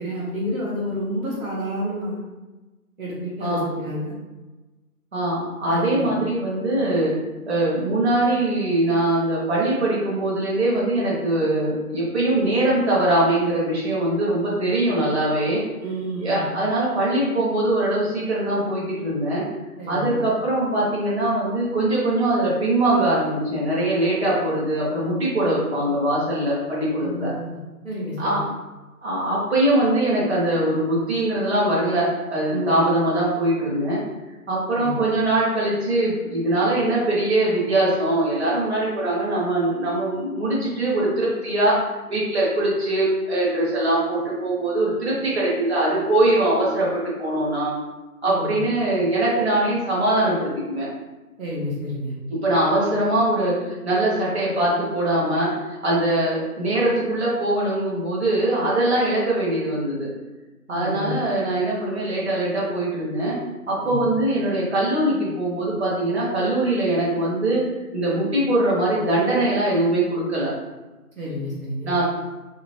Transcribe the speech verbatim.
அப்படிங்கிற அத ஒரு ரொம்ப சாதாரணமா எடுத்துக்கிட்டு அத ஆ. செய்றாங்க. ஆ அதே மாதிரி வந்து அ முன்னாடி நான் அந்த பள்ளி படிக்கும் போதுலேருந்தே வந்து எனக்கு எப்பயும் நேரம் தவறாமைங்கிற விஷயம் வந்து ரொம்ப தெரியும் நல்லாவே. ய ம். அதனால பள்ளிக்கு போம்போது ஓரளவு சீக்கிரம் தான் போய்க்கிட்டு இருந்தேன். சரிங்க. அதுக்கப்புறம் பார்த்தீங்கன்னா வந்து கொஞ்சம் கொஞ்சம் அதில பின்வாங்க ஆரம்பிச்சேன். நெறைய லேட்டா போறது, அப்புறம் முட்டி போட வைப்பாங்க வாசல்ல ஓ! பள்ளிக்கூடத்தில. சரிங்க, அ சரிங்க. அ அப்பயும் வந்து எனக்கு அந்த ஒரு புத்திங்கிறதெல்லாம் வரல. அது ம். தாமதமா தான் போயிட்டுருந்தேன். அப்புறம் சரி. கொஞ்ச நாள் கழிச்சு, இதனால என்ன பெரிய வித்தியாசம்? எல்லாரும் முன்னாடி போறாங்க. நம்ம நம்ம முடிச்சுட்டு ஒரு திருப்தியா வீட்ல குளிச்சு, அ ட்ரெஸ் எல்லாம் போட்டு போம்போது ஒரு திருப்தி கிடைக்குதுல்ல, அது போயிரும் அவசரப்பட்டு போனோம்னா. ஓ! அப்படின்னு எனக்கு நானே சமாதானப்படுத்திக்குவேன். சரிங்க, சரிங்க. இப்ப நான் அவசரமா ஒரு நல்ல சட்டைய பார்த்து போடாம, அந்த நேரத்துக்குள்ள போகணுங்கும்போது, அதெல்லாம் இழக்க வேண்டியது வந்தது. அதனால ஓ! நான் என்ன பண்ணுவேன், லேட்டா லேட்டா போயிட்டுருந்தேன். அப்போ சரி. வந்து என்னுடைய கல்லூரிக்கு போம்போது பார்த்தீங்கன்னா, கல்லூரியில எனக்கு வந்து இந்த முட்டி போடுற மாரி தண்டனைலாம் எதுவுமே குடுக்கல. சரிங்க, சரிங்க. நான்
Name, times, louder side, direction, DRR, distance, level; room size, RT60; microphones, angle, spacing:
voice 1, 0.0-2.2 3.0-4.1 5.7-6.0 15.8-16.4 19.8-20.2 27.0-27.6 27.8-28.4 32.5-32.9 34.8-35.0 48.3-48.6 51.4-52.1 60.7-61.2 63.8-64.1 71.2-72.0, equal, 65° right, -6 dB, 1.0 m, -29 dB
voice 2, 5.1-7.1 7.5-15.6 16.2-19.4 19.9-27.3 28.2-28.4 29.0-34.0 34.5-41.8 42.1-47.7 48.2-50.9 52.3-60.1 60.7-63.4 63.7-67.6 67.9-70.5 71.8-72.1, right 1 dB, 45° right, -7 dB, 1.0 m, -22 dB
2.8 x 2.1 x 3.0 m, 1.1 s
figure-of-eight pair, 160°, 46 cm